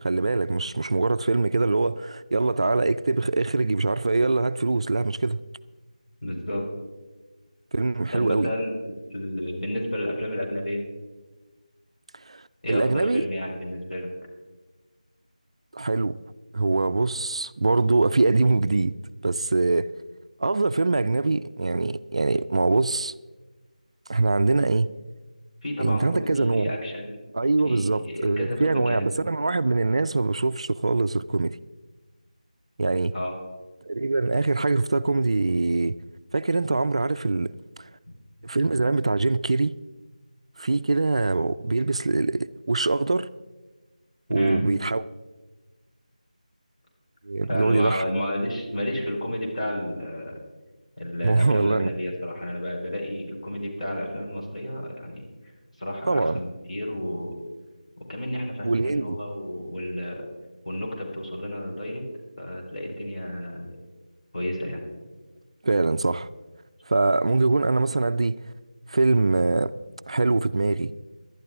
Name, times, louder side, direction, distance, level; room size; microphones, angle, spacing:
voice 1, 0.0-5.4 7.7-8.5 12.3-13.2 15.7-16.2 16.5-18.9 19.2-19.9 20.4-23.1 24.1-24.9 25.8-26.7 27.3-31.6 32.8-33.1 33.8-35.9 36.3-37.9 38.4-39.7 40.6-43.3 44.3-45.0 47.2-48.1 51.2-51.9 56.1-56.4 58.6-59.2 65.6-66.3 66.9-68.4 68.9-69.7 70.1-70.9, right 3 dB, 45° right, 0.3 m, -23 dB
voice 2, 6.2-6.7 8.1-10.8 12.6-14.1 25.6-27.2 27.6-29.3 33.1-33.4 44.3-44.6 47.5-50.3 51.0-55.3 55.8-57.4 58.1-60.2 60.6-62.1 62.4-63.7 64.3-64.8, left 1 dB, 50° left, 4.3 m, -31 dB
18.5 x 12.0 x 3.7 m
figure-of-eight pair, 170°, 4 cm